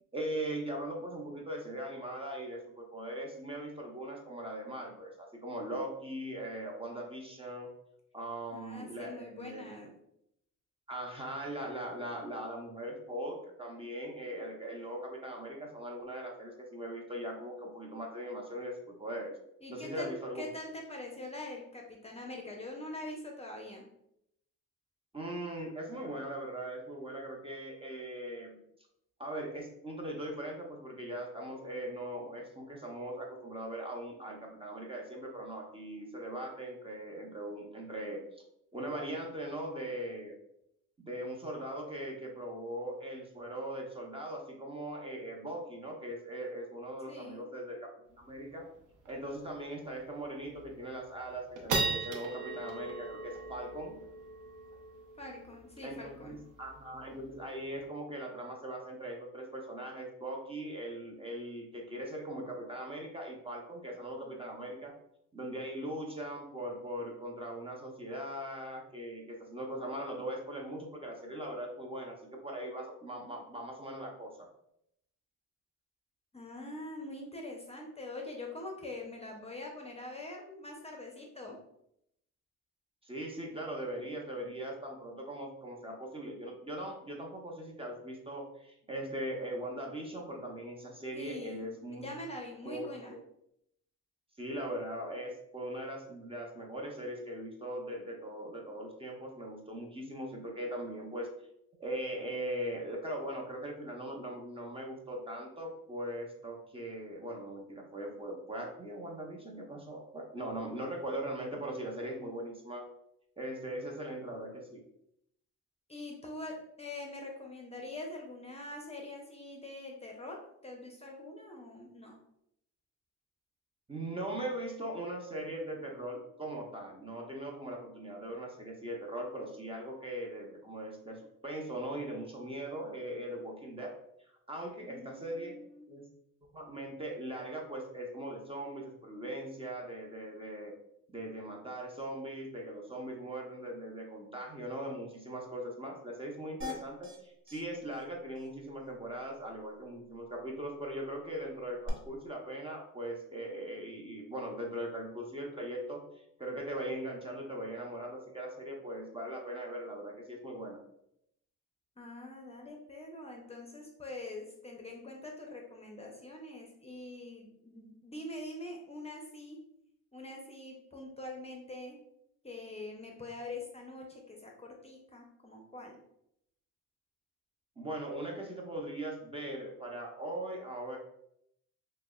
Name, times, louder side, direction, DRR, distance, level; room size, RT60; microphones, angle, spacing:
voice 1, 0.1-7.7 8.1-9.7 10.9-19.3 19.7-20.5 25.1-28.6 29.2-38.4 38.7-40.3 41.0-47.8 48.2-48.7 49.1-54.0 55.8-64.9 65.3-74.5 83.0-92.2 92.6-93.2 94.4-101.3 101.8-112.9 113.4-114.8 123.9-133.9 134.2-135.6 135.9-136.1 136.5-140.7 141.1-160.8 177.8-181.0, right 1 dB, 20° right, 0 dB, 0.7 m, -40 dB
voice 2, 8.5-9.9 19.6-20.1 20.3-23.8 47.1-47.5 55.2-56.4 76.3-81.6 91.1-93.2 115.9-122.2 134.8-135.9 162.0-169.6 170.1-172.0 172.4-176.0, left 2 dB, 20° left, 1 dB, 0.6 m, -44 dB
sound 1, 48.2-48.3 48.6-48.7 49.0-49.3 49.8-49.9 50.4-50.8 51.2-57.8, right 3 dB, 85° right, 0.7 m, -38 dB
sound 2, 146.6-147.2 147.5-147.6 147.9-148.0 148.4-148.5 151.8-151.9, left 3 dB, 40° right, 1.2 m, -41 dB
5.9 x 2.1 x 2.3 m, 0.77 s
cardioid pair, 90°, 30 cm